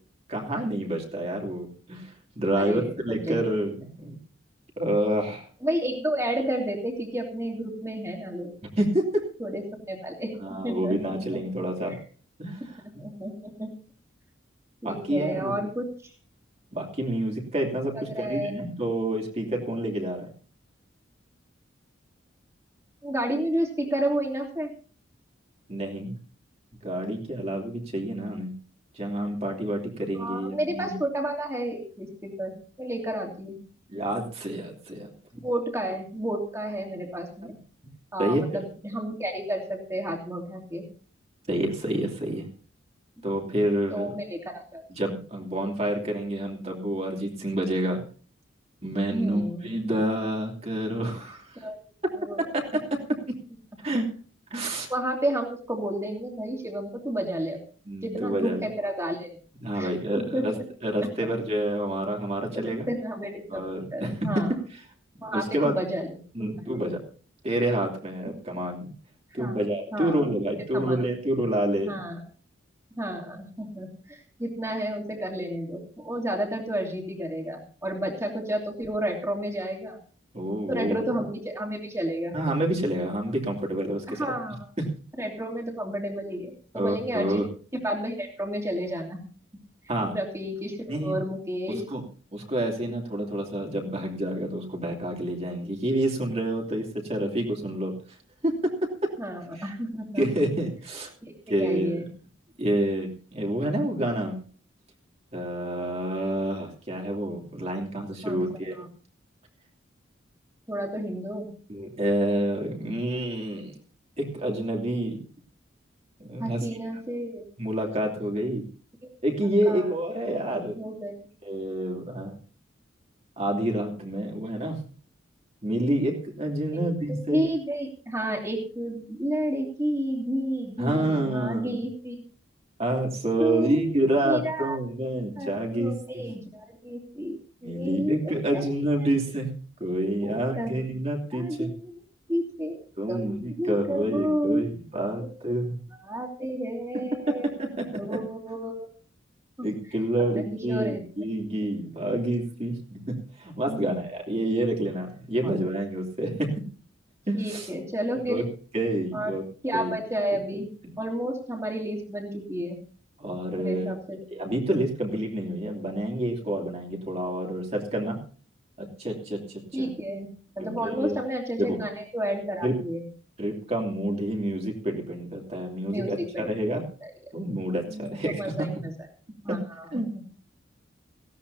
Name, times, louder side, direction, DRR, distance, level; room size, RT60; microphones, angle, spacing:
voice 1, 0.3-4.2 4.8-5.5 8.8-9.2 10.4-12.0 12.4-12.8 14.8-15.7 16.7-20.3 25.7-26.1 26.8-28.5 29.0-30.9 33.9-35.1 38.2-38.6 41.5-42.5 43.2-44.1 45.0-48.0 48.8-51.6 52.5-52.6 53.8-54.0 54.5-54.9 57.9-58.7 59.6-60.5 60.8-62.8 63.5-64.6 65.3-65.7 66.3-67.0 67.4-68.9 69.3-71.9 80.3-81.2 82.3-84.3 84.8-84.9 86.7-87.5 89.9-90.1 90.9-91.2 91.9-92.0 92.3-97.9 98.4-98.7 99.0-99.1 99.6-99.7 100.2-101.1 101.5-102.1 102.6-104.4 105.3-108.7 111.7-113.7 114.2-115.2 116.2-116.7 117.6-118.6 119.2-120.8 121.4-122.3 123.4-124.8 125.6-127.4 130.8-131.8 132.8-136.2 137.6-139.5 139.8-141.7 143.0-145.8 146.9-147.8 148.1-148.2 149.6-156.5 157.2-157.7 158.3-158.4 158.7-159.4 159.7-159.9 160.3-160.4 163.2-163.9 164.3-168.2 168.8-169.4 169.7-169.9 170.6-171.2 171.6-171.8 172.6-172.8 173.4-176.8 177.3-178.7 179.5-179.6 179.9-180.2, right 1 dB, 30° right, 1 dB, 2.9 m, -28 dB
voice 2, 2.6-3.5 5.6-8.5 9.4-10.3 10.6-11.2 11.9-12.0 13.0-13.7 14.8-15.9 17.9-18.5 23.0-24.7 30.2-33.6 35.4-37.5 38.1-40.9 43.9-44.8 49.1-49.7 51.6-51.8 52.1-52.4 54.9-57.6 58.0-59.4 59.7-59.9 60.3-60.6 62.5-64.5 65.2-66.9 69.3-69.6 69.9-70.3 70.7-70.9 71.8-72.2 72.9-80.0 80.7-82.4 84.1-84.6 85.2-87.4 87.7-89.2 90.1-91.8 99.2-100.3 101.2-102.1 108.2-108.5 108.8-108.9 110.7-111.5 116.4-117.4 119.0-119.1 119.7-119.9 120.8-121.1 126.7-126.8 127.3-132.2 133.4-133.9 134.2-134.8 135.4-138.6 139.0-139.1 140.2-140.8 141.3-142.0 142.3-142.8 143.1-144.6 145.4-145.5 146.0-147.5 148.0-148.9 149.6-149.7 150.3-151.3 153.7-153.8 155.4-155.5 157.3-158.4 159.1-159.3 159.6-160.7 161.0-162.8 163.6-164.2 169.7-170.3 170.6-173.1 175.9-176.5 177.0-177.1 177.9-178.9 179.4-179.9, right 1 dB, 15° right, 0 dB, 2.9 m, -31 dB
18.0 x 16.5 x 2.8 m, 0.39 s
head